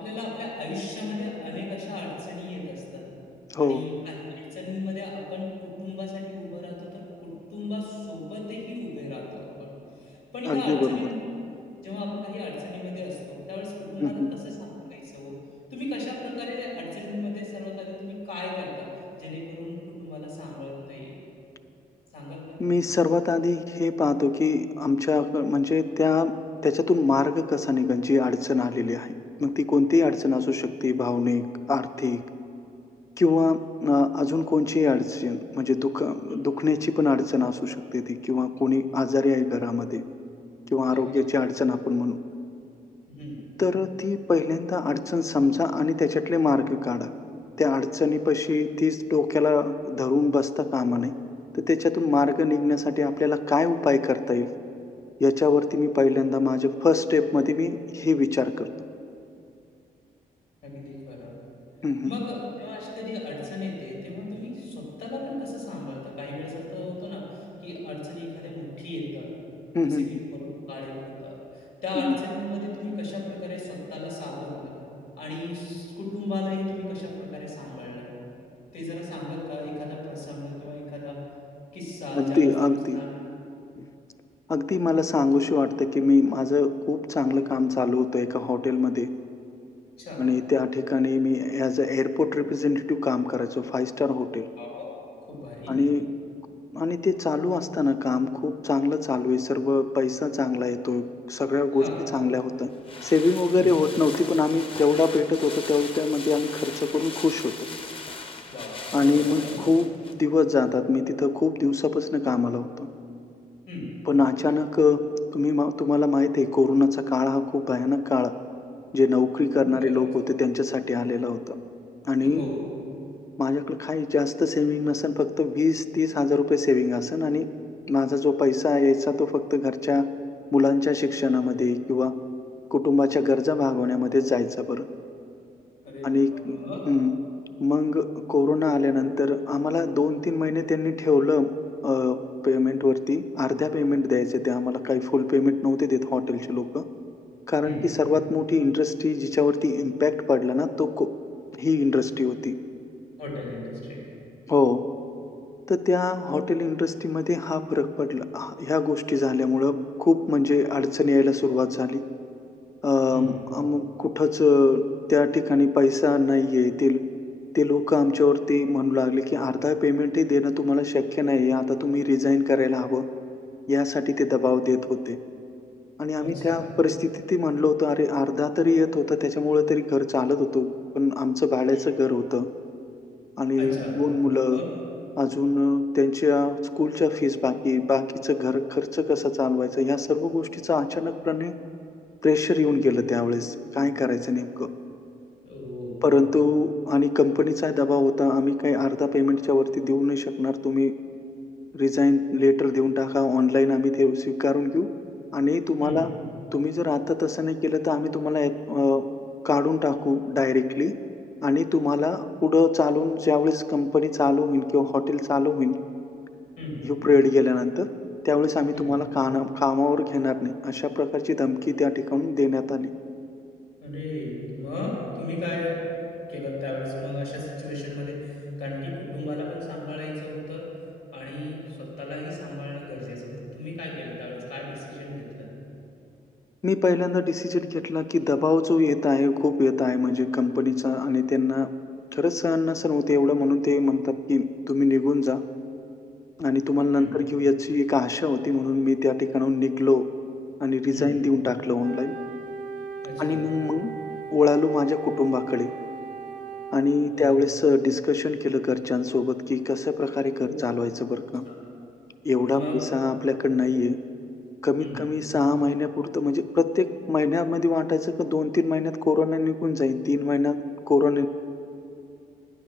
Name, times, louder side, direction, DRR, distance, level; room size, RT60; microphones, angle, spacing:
voice 1, 0.0-3.0 3.6-11.1 11.8-15.3 15.7-18.9 19.2-21.2 22.1-22.6 29.9-30.1 40.9-41.2 43.1-43.4 60.6-61.4 62.0-69.3 69.8-74.8 75.2-78.1 78.7-81.2 81.7-83.1 90.0-90.3 94.6-94.9 95.3-95.8 101.7-102.0 103.5-103.7 108.5-109.6 113.7-113.9 119.6-119.9 122.2-122.6 135.8-136.8 147.6-147.8 153.2-154.0 163.1-163.3 176.2-176.6 181.7-181.8 183.6-184.0 184.4-184.7 195.4-196.0 205.8-206.0 216.6-216.8 218.7-218.9 223.8-225.8 226.3-230.7 231.1-235.5 246.9-247.1 250.9-251.1 253.0-253.4 257.0-257.4 260.4-260.6 261.4-261.6 262.5-262.8 264.8-265.1, left 2 dB, 80° left, -3 dB, 3.0 m, -35 dB
voice 2, 10.5-10.9 14.0-14.3 22.6-26.3 26.6-29.1 29.4-32.2 33.2-40.0 40.7-42.2 43.6-47.1 47.6-51.1 51.5-54.5 55.2-58.7 61.8-62.1 69.7-70.1 72.0-72.1 82.1-83.0 83.8-83.9 84.5-89.1 90.2-94.5 95.7-96.1 96.7-101.9 102.1-102.7 103.0-107.5 108.9-109.9 110.1-112.9 114.1-115.0 115.3-118.3 118.9-121.5 122.0-122.4 123.4-127.5 127.9-130.1 130.5-132.1 132.7-134.8 136.0-137.2 137.6-141.5 141.8-142.2 142.4-146.8 147.5-151.1 151.6-152.5 154.5-154.8 155.7-162.0 162.8-164.8 165.1-167.0 167.5-173.1 173.7-175.2 176.0-182.5 183.4-184.6 185.2-191.5 192.2-194.7 196.0-200.9 201.7-204.9 205.3-206.1 206.5-209.1 209.4-210.9 211.4-215.8 216.8-217.9 218.2-222.9 236.6-241.7 242.1-245.4 246.4-250.1 250.6-252.1 253.2-254.0 254.3-255.7 256.7-261.4 262.2-264.0 264.6-270.6 270.9-271.3, left 4 dB, 20° left, 12 dB, 0.3 m, -23 dB
sound 1, 102.1-110.2 110.5-110.6, left 4 dB, 35° left, 0.7 m, -39 dB
Wind instrument woodwind instrument, 251.8-257.0, right 5 dB, 60° right, 0.6 m, -37 dB
10.5 x 8.7 x 6.5 m, 2.6 s
wide cardioid pair, 155°, 15 cm